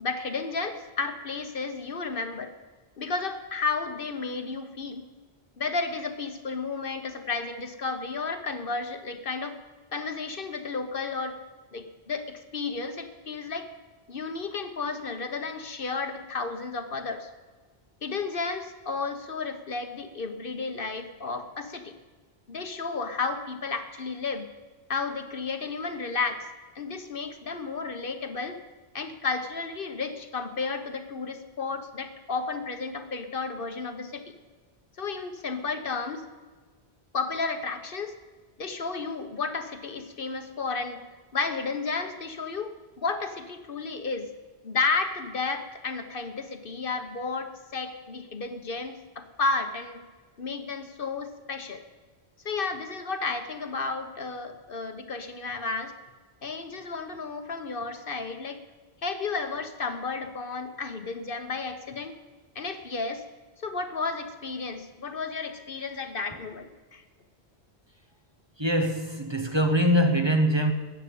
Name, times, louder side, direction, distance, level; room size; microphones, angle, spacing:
voice 1, 0.0-2.5 3.0-5.0 5.6-9.6 9.9-11.4 11.7-13.7 14.1-17.3 18.0-21.9 22.5-24.5 24.9-26.5 26.7-28.6 28.9-34.3 35.0-36.2 37.1-38.2 38.6-41.1 41.3-44.3 44.6-50.0 50.4-51.8 52.4-55.9 56.4-58.6 59.0-62.2 62.5-63.2 63.6-67.0, left 4 dB, 55° left, 1.2 m, -32 dB
voice 2, 68.6-70.7, equal, 25° right, 1.1 m, -23 dB
14.0 x 9.1 x 8.6 m
omnidirectional pair, 1.1 m